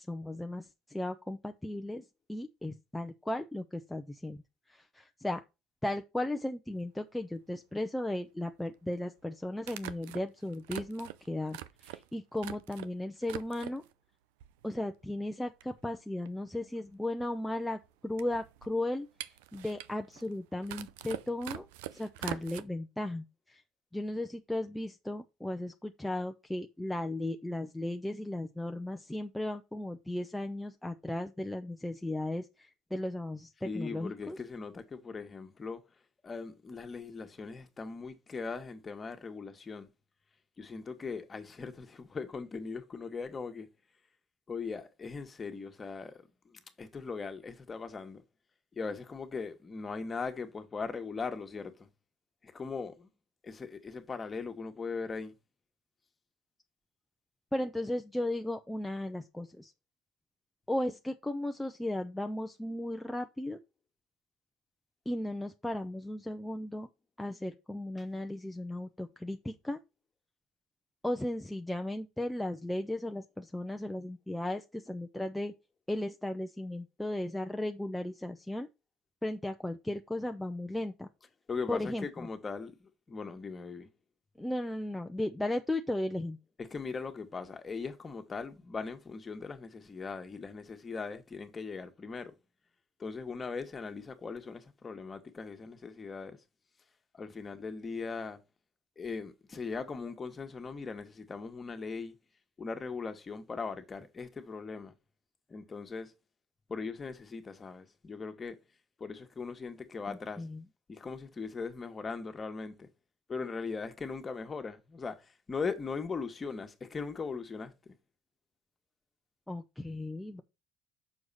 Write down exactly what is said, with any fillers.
somos demasiado compatibles y es tal cual lo que estás diciendo. O sea, tal cual el sentimiento que yo te expreso de, la, de las personas, el nivel de absurdismo que dan. Y como también el ser humano, o sea, tiene esa capacidad, no sé si es buena o mala, cruda, cruel, de absolutamente todo sacarle ventaja. Yo no sé si tú has visto o has escuchado que la le- las leyes y las normas siempre van como diez años atrás de las necesidades de los avances Sí, porque es que tecnológicos. se nota que, por ejemplo, em, las legislaciones están muy quedadas en tema de regulación. Yo siento que hay cierto tipo de contenidos que uno queda como que, oye, es en serio, o sea, esto es legal, esto está pasando. Y a veces como que no hay nada que pues pueda regularlo, ¿cierto? Es como ese, ese paralelo que uno puede ver ahí. Pero entonces yo digo una de las cosas, o es que como sociedad vamos muy rápido y no nos paramos un segundo a hacer como un análisis, una autocrítica, o sencillamente las leyes o las personas o las entidades que están detrás de el establecimiento de esa regularización frente a cualquier cosa va muy lenta. Lo que Por pasa es que ejemplo, como tal, bueno, dime, baby. no, no, no, no, di- dale tú y te doy el ejemplo. Es que mira lo que pasa, ellas como tal van en función de las necesidades y las necesidades tienen que llegar primero. Entonces, una vez se analiza cuáles son esas problemáticas y esas necesidades, al final del día eh, se llega como un consenso, no, mira, necesitamos una ley, una regulación para abarcar este problema. Entonces, por ello se necesita, ¿sabes? Yo creo que por eso es que uno siente que va Ok. atrás y es como si estuviese desmejorando realmente, pero en realidad es que nunca mejora, o sea, no, de- no involucionas, es que nunca evolucionaste. Ok,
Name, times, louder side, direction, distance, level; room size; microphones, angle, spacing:
voice 1, 0.1-0.6 0.9-2.0 2.3-4.4 5.0-5.4 5.8-11.6 11.8-13.8 14.6-19.1 19.5-21.7 21.9-23.2 23.5-23.6 23.9-32.5 32.9-34.4 57.5-59.7 60.7-63.6 65.1-66.9 67.2-69.8 71.0-75.5 75.9-78.7 79.2-81.1 81.7-82.1 84.4-86.4 110.1-110.6 119.5-120.4, left 1 dB, 5° left, 0.8 m, -35 dB
sound 1, 6.8-6.9 8.7-8.8 9.6-12.9 13.2-13.9 14.4-15.1 15.3-15.4 15.6-22.6, right 14 dB, 80° right, 0.5 m, -44 dB
voice 2, 33.6-35.8 36.2-39.9 40.6-43.7 44.5-48.2 48.7-51.9 52.4-53.1 53.4-55.3 81.5-83.9 86.6-92.3 93.0-96.4 97.1-98.4 99.0-102.1 102.6-104.9 105.5-106.1 106.7-108.6 109.0-110.4 110.9-112.9 113.3-117.9, left 4 dB, 30° left, 1.6 m, -39 dB
6.5 x 4.7 x 5.6 m
hypercardioid pair, 70°, 0 cm